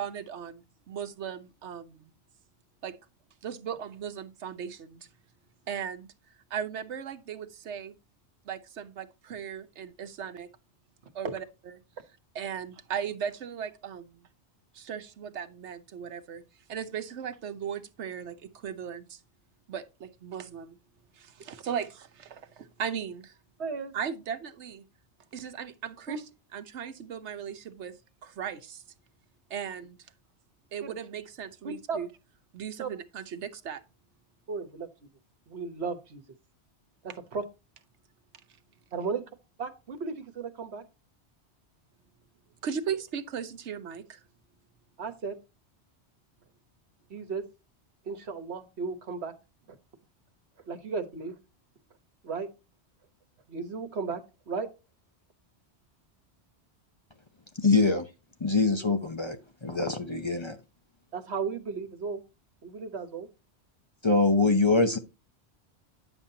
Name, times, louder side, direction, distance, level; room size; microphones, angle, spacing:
voice 1, 0.0-2.1 2.8-3.0 3.4-5.1 5.7-6.1 6.5-8.0 8.4-10.5 11.1-11.7 12.3-14.3 14.7-16.4 16.7-19.2 19.7-20.8 21.1-23.4 23.9-24.8 25.3-26.2 26.5-28.8 29.5-30.0 30.7-32.1 32.5-33.8 42.6-44.2, right 8 dB, 85° right, 1.1 m, -37 dB
voice 2, 23.6-23.9 26.1-26.2 30.8-30.9 31.6-32.0 32.8-32.9 34.5-34.9 35.5-36.2 37.3-37.4 38.9-39.2 39.6-40.8 45.0-45.4 47.1-47.4 48.1-49.3 50.7-51.3 52.2-52.5 53.5-54.2 54.5-54.7 61.1-62.2 62.6-63.3, right 5 dB, 70° right, 1.4 m, -34 dB
voice 3, 57.6-58.1 58.4-60.6 64.0-65.0, left 3 dB, 30° left, 0.7 m, -24 dB
9.9 x 7.2 x 2.8 m
omnidirectional pair, 1.2 m